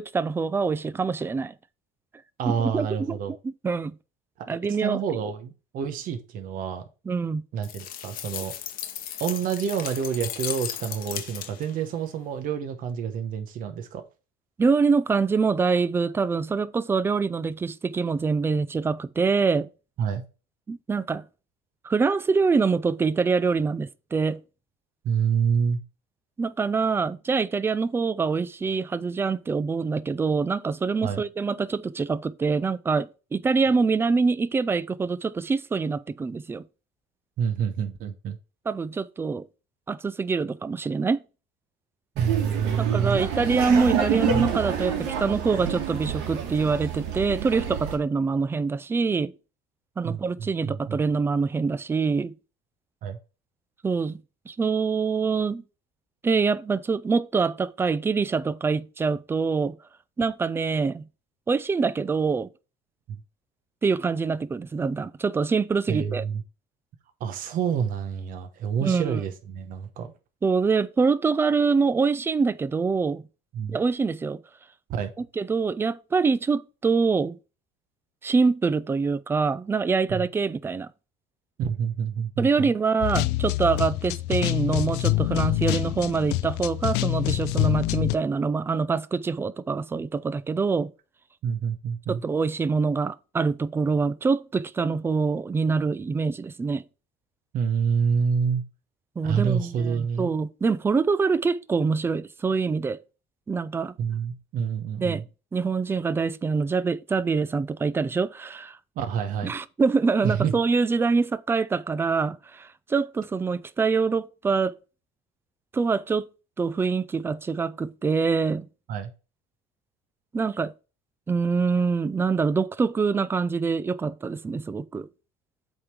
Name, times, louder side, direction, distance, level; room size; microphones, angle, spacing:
voice 1, 0.0-1.5 2.5-3.1 3.6-3.9 4.5-5.0 7.1-7.4 14.6-19.7 20.7-21.3 21.8-24.4 26.4-36.6 38.7-39.5 39.9-41.2 42.8-49.3 50.0-52.3 53.8-54.2 54.5-55.6 56.2-59.8 60.2-61.0 61.5-62.5 63.8-66.2 68.8-69.2 70.4-73.2 73.7-74.4 75.2-77.4 78.2-80.9 82.4-90.9 92.1-96.8 99.2-103.0 103.5-103.9 105.0-105.2 105.5-108.8 109.4-114.8 115.7-116.3 116.6-118.7 120.3-120.7 121.3-125.1, right 4 dB, 15° right, 0.3 m, -25 dB
voice 2, 2.4-3.3 4.7-6.8 7.5-8.5 9.2-14.0 20.0-20.2 25.0-25.8 31.0-31.2 37.4-38.4 42.2-43.2 44.3-44.5 50.0-51.0 53.0-53.2 63.1-63.2 65.9-66.4 67.2-70.1 73.5-73.8 74.9-75.1 80.1-80.2 81.6-82.7 91.4-92.2 97.5-98.7 99.2-100.3 104.0-105.2 109.0-109.5 110.2-110.6 118.9-119.1, right 7 dB, 50° right, 1.0 m, -28 dB
sound 1, 7.6-11.8, left 11 dB, 55° left, 0.8 m, -35 dB
Laughter, 42.2-47.9, right 8 dB, 85° right, 1.7 m, -28 dB
sound 2, 83.0-88.1, left 19 dB, 75° left, 0.4 m, -26 dB
8.0 x 3.7 x 4.5 m
cardioid pair, 140°, 18 cm